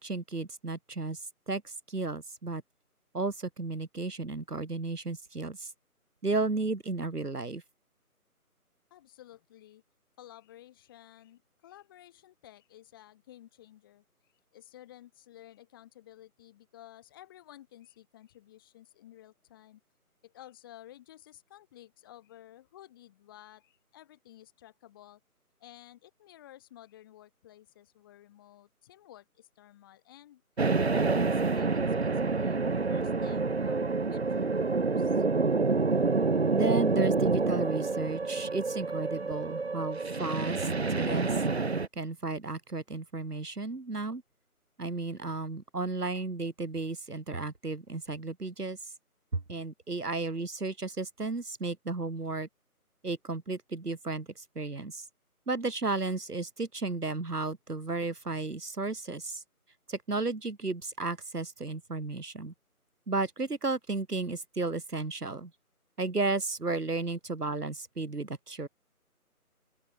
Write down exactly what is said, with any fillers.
teaching kids not just tech skills, but also communication and coordination skills they'll need in a real life. Absolutely. Collaboration. Collaboration tech is a game changer. Students learn accountability because everyone can see contributions in real time. It also reduces conflicts over who did what, everything is trackable, and it mirrors modern workplaces where remote teamwork is normal and flexible is basically the first step for future careers. Then there's digital research. It's incredible how fast students can find accurate information now. I mean, um, online database, interactive encyclopedias, and A I research assistants make the homework a completely different experience. But the challenge is teaching them how to verify sources. Technology gives access to information, but critical thinking is still essential. I guess we're learning to balance speed with accuracy.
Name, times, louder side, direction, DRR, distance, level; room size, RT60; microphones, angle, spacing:
voice 1, 0.0-2.6 3.1-5.7 6.2-7.6 36.5-40.7 40.9-41.3 42.0-44.2 44.8-48.8 49.3-52.5 53.0-54.3 54.6-55.0 55.5-59.4 59.9-62.5 63.1-65.5 66.0-68.7, right 3 dB, 80° right, 2.2 m, -33 dB
voice 2, 8.9-9.8 10.2-19.8 20.2-25.2 25.6-35.4, left 13 dB, 15° left, 5.3 m, -54 dB
sound 1, 30.6-41.9, right 4 dB, 45° right, 1.1 m, -28 dB
open air
figure-of-eight pair, 160°, 45 cm